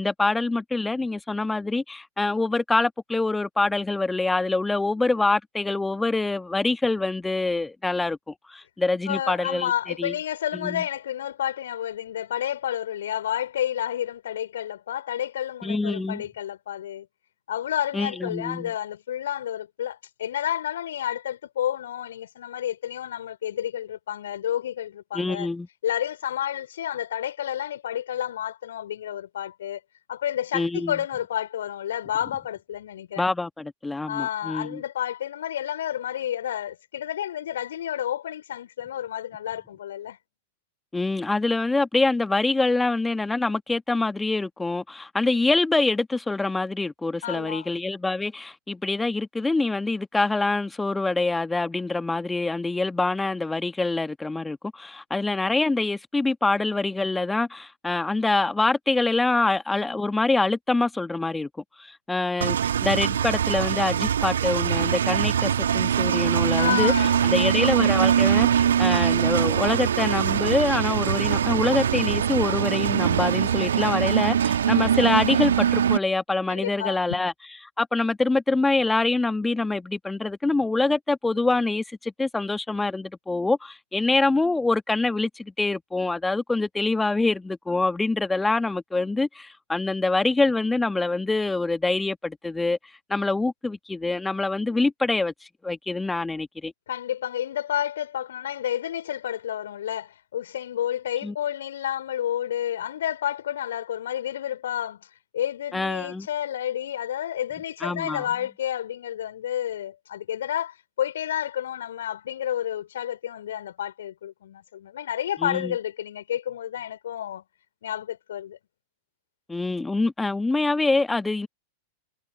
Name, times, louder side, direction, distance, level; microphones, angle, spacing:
voice 1, 0.0-10.1 10.5-10.8 15.6-16.2 17.9-18.7 25.1-25.7 30.5-31.0 33.2-34.8 40.9-61.5 61.8-66.9 67.2-77.3 77.8-92.8 93.1-96.7 101.2-101.3 105.7-106.3 107.8-108.2 115.4-115.7 119.5-121.5, left 3 dB, 10° left, 1.7 m, -25 dB
voice 2, 9.1-17.1 17.5-25.5 25.8-29.8 30.1-33.2 34.1-40.2 47.2-47.7 66.5-67.6 76.5-77.2 96.9-105.1 105.3-117.4 117.8-118.6, left 10 dB, 60° left, 4.6 m, -30 dB
Engine, 62.4-76.0, right 9 dB, 65° right, 1.6 m, -22 dB
figure-of-eight pair, 90°, 0 cm